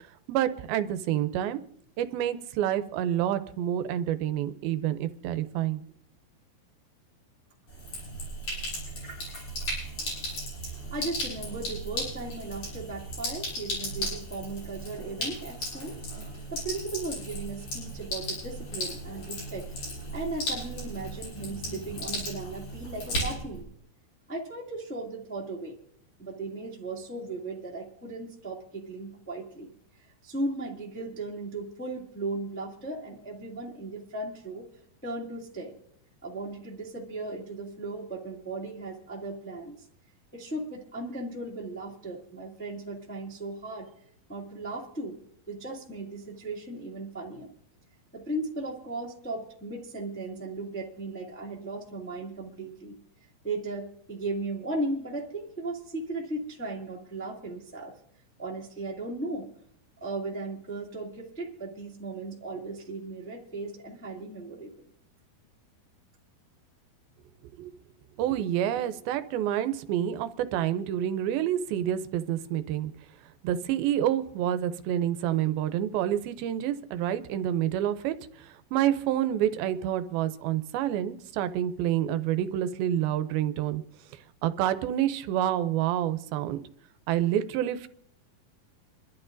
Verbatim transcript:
But at the same time, it makes life a lot more entertaining, even if terrifying. I just remember the worst time my laughter backfired during a really common cultural event at school. The principal was giving a speech about the discipline and respect, and I suddenly imagined him slipping on a banana peel like a cartoon. I tried to shove the thought away, but the image was so vivid that I couldn't stop giggling quietly. Soon my giggle turned into full blown laughter, and everyone in the front row turned to stare. I wanted to disappear into the floor, but my body has other plans. It shook with uncontrollable laughter. My friends were trying so hard not to laugh too, which just made the situation even funnier. The principal, of course, stopped mid sentence and looked at me like I had lost my mind completely. Later, he gave me a warning, but I think he was secretly trying not to laugh himself. Honestly, I don't know uh, whether I'm cursed or gifted, but these moments always leave me red faced and highly memorable. Oh, yes, that reminds me of the time during really serious business meeting. The C E O was explaining some important policy changes right in the middle of it. My phone, which I thought was on silent, starting playing a ridiculously loud ringtone. A cartoonish wow wow sound. I literally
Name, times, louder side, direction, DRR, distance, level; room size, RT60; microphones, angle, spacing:
voice 1, 0.3-1.6 2.0-5.8 67.6-67.7 68.2-72.9 73.4-83.8 84.4-86.6 87.1-87.9, right 11 dB, 80° right, 11 dB, 2.4 m, -28 dB
Sink (filling or washing), 7.7-23.6, equal, 60° left, 8.9 m, -36 dB
voice 2, 10.7-16.0 16.5-19.7 20.1-23.7 24.3-25.8 26.2-29.7 30.2-34.7 35.0-35.7 36.2-39.9 40.3-43.9 44.3-45.2 45.5-47.5 48.1-53.0 53.4-57.9 58.4-59.5 60.0-64.9, right 2 dB, 5° left, -3 dB, 1.0 m, -36 dB
28.0 x 12.0 x 2.6 m, 0.68 s
omnidirectional pair, 4.4 m